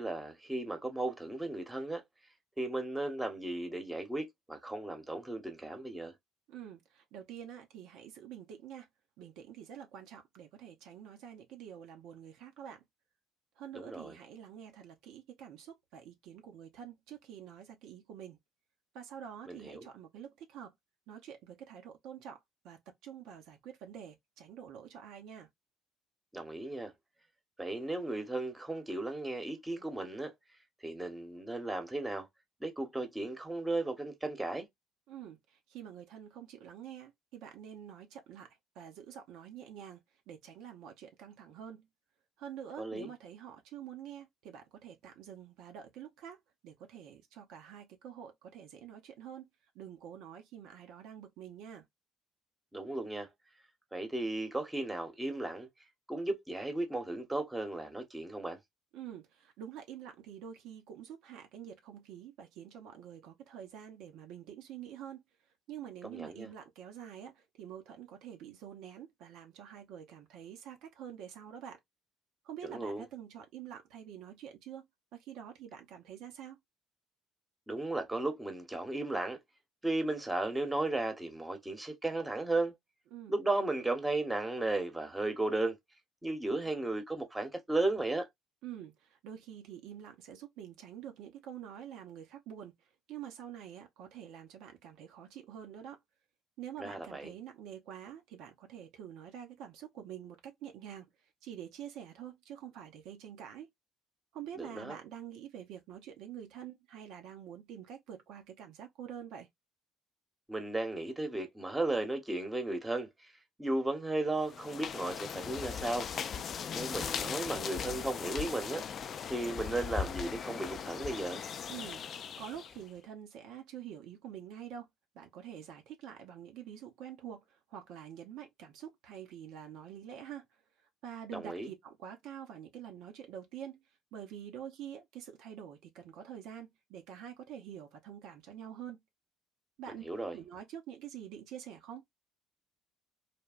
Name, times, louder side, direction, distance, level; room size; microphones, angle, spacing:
voice 1, 0.0-2.0 2.6-6.1 13.7-14.2 19.5-19.9 26.3-26.9 27.6-30.3 30.8-32.3 32.6-34.7 42.8-43.1 52.7-53.3 53.9-55.7 56.1-58.6 66.0-66.5 72.6-73.0 77.7-79.4 79.8-82.7 83.3-85.8 86.2-88.3 96.8-97.3 104.6-105.0 110.5-113.1 113.6-116.1 116.7-118.8 119.3-121.4 131.3-131.7 140.0-140.4, right 2 dB, 10° right, 1.0 m, -35 dB
voice 2, 6.5-8.9 9.2-12.8 13.6-18.4 18.9-20.7 21.1-22.4 22.6-25.5 35.1-38.5 38.8-40.0 40.3-41.8 42.4-49.5 49.7-51.8 58.9-65.2 65.7-71.8 72.4-76.6 83.1-83.3 88.6-92.7 93.1-96.0 96.6-101.1 101.4-103.7 104.3-109.5 121.7-124.9 125.1-130.5 131.0-133.8 134.1-139.0 139.8-140.0 140.3-142.0, right 9 dB, 75° right, 0.7 m, -47 dB
sound 1, 114.4-122.8, left 7 dB, 50° left, 0.3 m, -39 dB
3.3 x 2.2 x 2.4 m
supercardioid pair, 85°, 0 cm